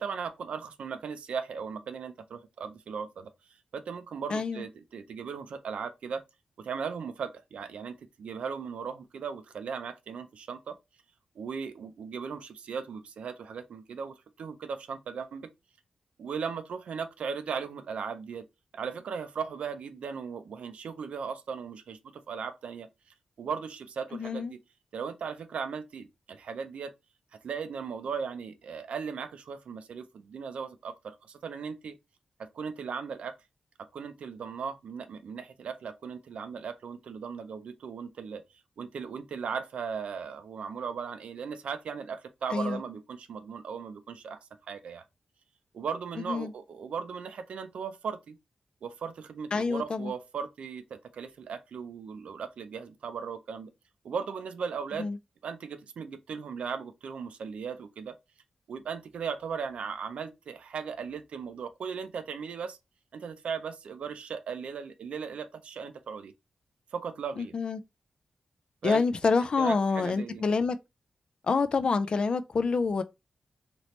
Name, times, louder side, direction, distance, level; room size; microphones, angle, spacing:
voice 1, 0.0-3.3 3.7-6.2 6.6-10.8 11.4-15.5 16.2-18.5 18.7-22.0 22.3-22.9 23.4-24.6 24.9-26.9 27.4-32.0 32.4-33.4 33.8-38.4 38.8-44.4 44.7-45.0 45.7-48.4 48.8-53.7 54.0-55.1 55.4-58.2 58.7-62.8 63.1-66.3 66.9-67.5 68.8-69.0 69.6-70.4, right 6 dB, 80° right, 0.4 m, -37 dB
voice 2, 4.3-4.6 24.1-24.5 42.5-42.8 46.2-46.5 49.5-50.1 55.0-55.2 67.4-67.8 68.8-70.8 71.5-73.0, left 4 dB, 50° left, 0.4 m, -27 dB
3.0 x 2.9 x 3.1 m
cardioid pair, 90°, 2 cm